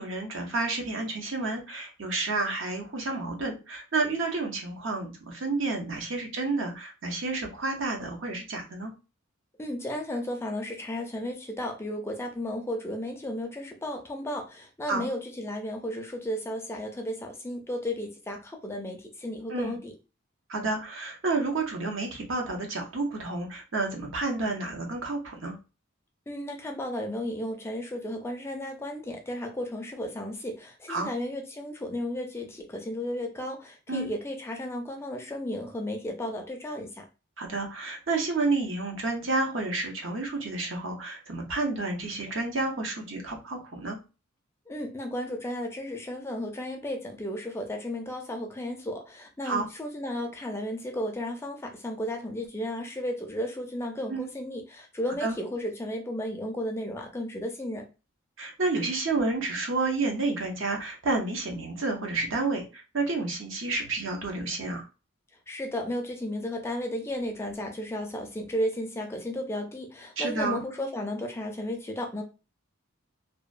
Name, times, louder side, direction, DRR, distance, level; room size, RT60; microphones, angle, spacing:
voice 1, 0.0-8.9 14.9-15.1 19.5-19.8 20.5-25.6 30.9-31.1 33.9-34.1 37.4-44.0 49.4-49.7 54.1-54.3 55.2-55.4 58.4-64.9 70.2-70.6, right 3 dB, 65° right, 2 dB, 0.8 m, -30 dB
voice 2, 9.6-19.9 26.3-37.0 44.7-57.9 65.5-72.2, left 1 dB, 10° left, 3 dB, 0.4 m, -34 dB
2.8 x 2.1 x 2.3 m, 0.30 s
head